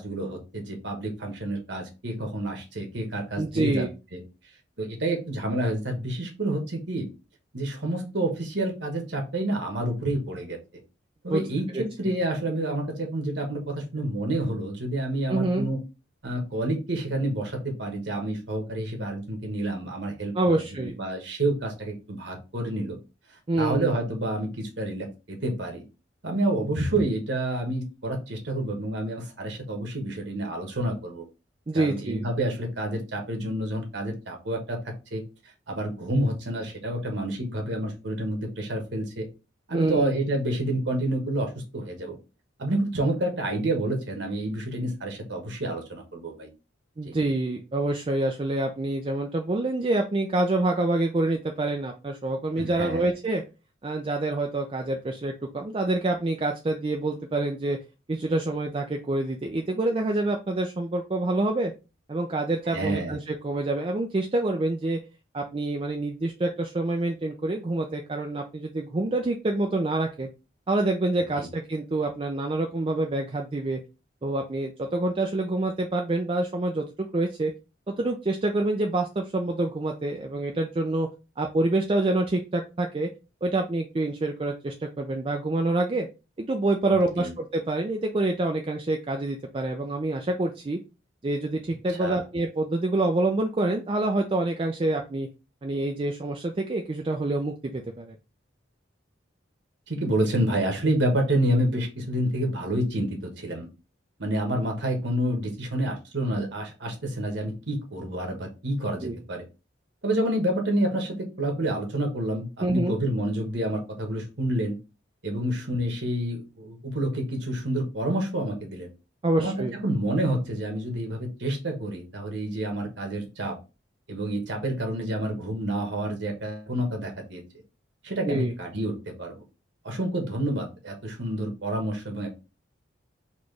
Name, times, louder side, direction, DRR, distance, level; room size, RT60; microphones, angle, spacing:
voice 1, 0.0-3.9 4.1-4.2 4.8-7.1 7.5-10.6 11.2-15.8 16.2-23.0 23.6-25.8 26.2-31.2 31.7-35.2 35.7-39.3 39.7-42.2 42.6-46.5 47.1-47.2 52.5-53.0 62.7-63.2 71.4-71.5 86.9-87.3 91.9-92.2 99.9-103.7 104.2-109.4 110.0-114.8 115.2-118.9 119.4-119.5 119.8-123.6 124.1-127.4 128.0-129.4 129.8-132.3, right 1 dB, 65° right, 2 dB, 1.2 m, -28 dB
voice 2, 3.4-3.9 11.3-11.4 11.7-11.8 15.3-15.7 20.3-21.0 23.5-24.0 26.6-26.7 31.7-32.2 39.7-40.2 47.0-53.4 53.8-57.8 58.1-61.7 62.1-65.0 65.3-70.3 70.7-73.8 74.2-77.5 78.0-81.1 81.4-83.1 83.4-86.1 86.4-90.8 91.2-95.3 95.6-98.1 109.0-109.2 112.6-113.0 119.2-119.7 128.3-128.5, right 2 dB, 25° right, 3 dB, 0.4 m, -27 dB
4.2 x 3.0 x 3.2 m, 0.29 s
head